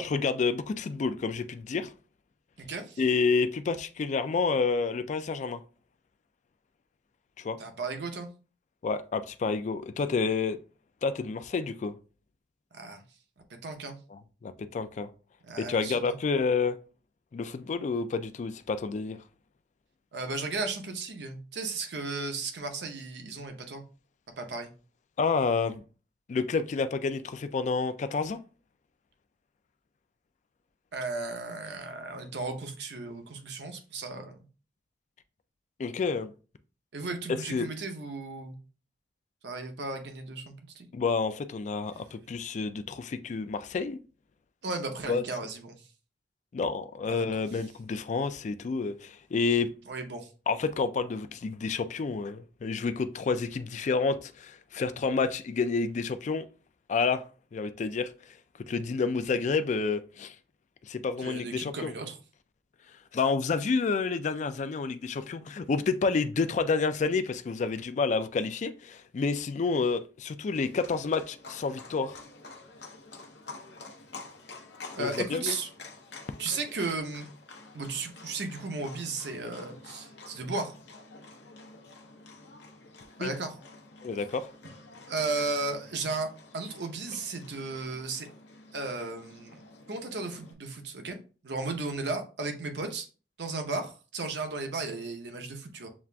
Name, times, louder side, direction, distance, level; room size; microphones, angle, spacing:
voice 1, 0.0-1.9 3.0-5.6 7.4-7.6 8.8-10.6 11.0-12.0 14.1-15.1 15.6-16.8 17.3-19.2 25.2-25.8 26.3-28.4 35.8-36.3 37.3-37.7 40.9-44.0 45.1-45.2 46.5-49.7 50.5-56.5 56.9-57.2 57.5-58.1 58.6-60.3 60.9-61.9 63.1-72.2 75.0-75.5 83.2-83.3 84.0-84.5, left 4 dB, 45° left, 0.3 m, -29 dB
voice 2, 2.6-3.0 7.6-8.3 12.7-13.0 13.6-14.0 15.5-16.2 20.1-23.8 24.4-24.7 30.9-34.4 36.9-38.6 39.4-40.9 44.6-45.8 47.1-47.4 49.9-50.3 61.2-62.1 74.9-75.7 76.4-77.3 77.7-80.7 83.2-83.6 85.1-88.3 88.7-89.6 89.9-91.2 91.4-93.1 93.4-95.9, right 3 dB, 75° right, 0.7 m, -35 dB
Livestock farm animals working animals, 70.5-90.5, left 3 dB, 75° left, 0.7 m, -49 dB
7.0 x 2.5 x 2.2 m
head